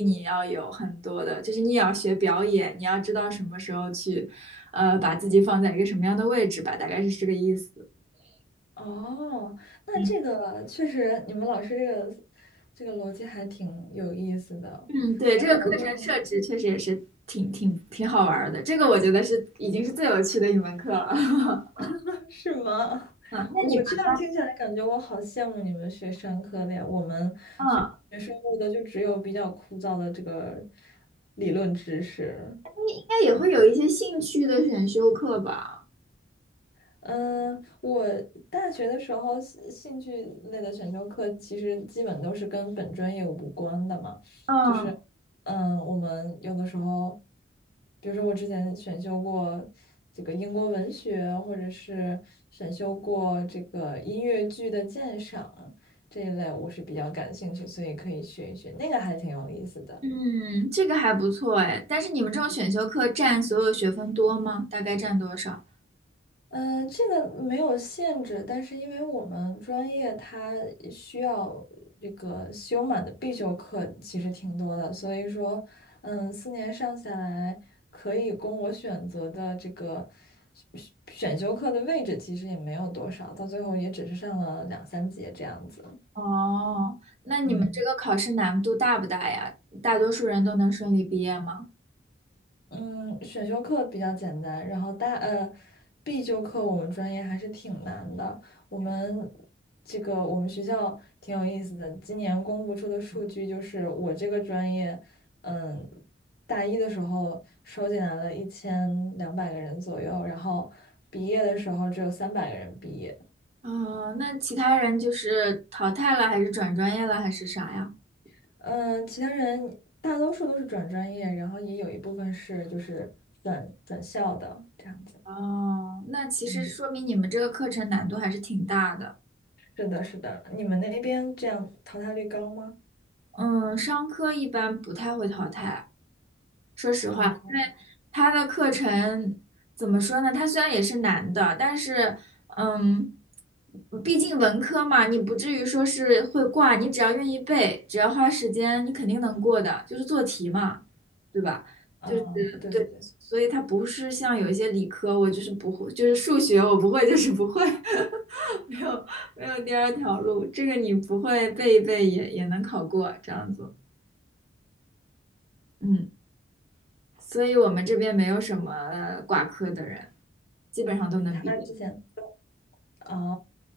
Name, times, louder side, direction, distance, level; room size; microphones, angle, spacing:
voice 1, 0.0-7.6 9.9-10.1 14.9-17.0 17.3-21.9 23.3-23.8 24.1-24.2 27.6-27.9 32.8-35.7 44.5-44.9 60.0-65.6 86.2-86.9 87.3-91.6 113.6-117.9 125.3-129.1 133.4-135.8 136.8-137.7 138.1-139.4 139.8-142.2 142.6-143.1 143.9-150.8 151.3-151.6 152.1-152.8 153.3-163.7 165.8-166.1 167.3-170.1 170.8-171.4, right 1 dB, 35° right, 1.0 m, -25 dB
voice 2, 8.8-12.1 12.8-14.8 15.5-16.1 21.9-27.6 28.1-30.9 31.4-32.6 37.0-38.2 38.5-44.4 44.7-44.9 45.5-47.2 48.0-49.7 50.2-52.2 52.5-55.7 56.1-60.0 66.5-71.6 72.0-77.6 77.9-80.0 80.7-86.0 87.4-87.7 92.7-95.5 96.1-99.3 99.9-101.0 101.3-105.0 105.4-105.9 106.5-107.4 107.7-110.9 111.1-113.1 118.6-119.7 120.0-123.1 123.4-125.0 126.5-126.7 129.8-132.7 137.1-137.3 152.0-153.0 171.3-172.3 173.1-173.4, equal, 55° left, 1.1 m, -31 dB
3.2 x 2.2 x 3.6 m
head